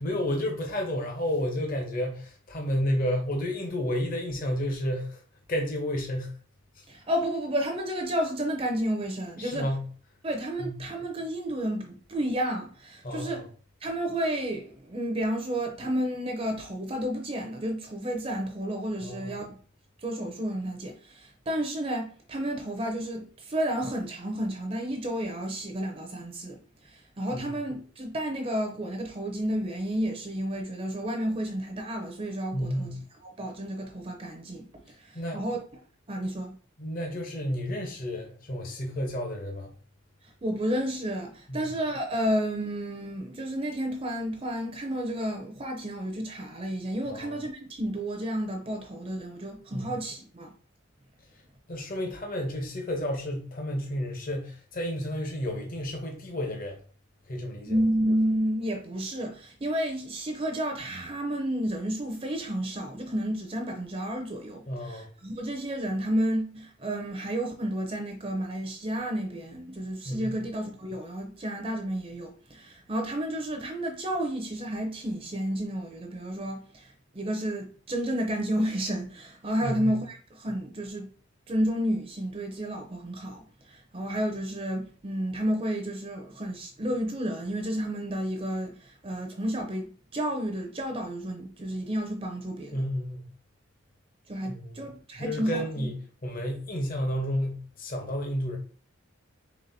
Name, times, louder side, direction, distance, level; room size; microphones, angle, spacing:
voice 1, 0.0-5.2 5.5-6.3 6.8-6.9 9.4-9.8 10.6-10.8 13.0-13.4 19.0-19.4 27.3-27.5 32.5-33.0 35.1-35.4 36.8-39.7 41.5-41.7 47.1-47.4 49.7-49.9 51.7-56.8 57.3-57.8 64.7-65.1 70.0-70.4 79.6-79.9 92.7-93.3 94.5-94.8 95.2-95.9 96.2-98.6, equal, 40° left, 0.8 m, -31 dB
voice 2, 6.9-9.7 10.2-13.5 13.8-19.6 20.0-32.9 33.2-35.6 36.1-36.5 40.2-50.5 57.6-81.1 81.5-92.8 94.3-95.9, right 1 dB, 25° right, 0.5 m, -31 dB
4.1 x 3.7 x 2.7 m
head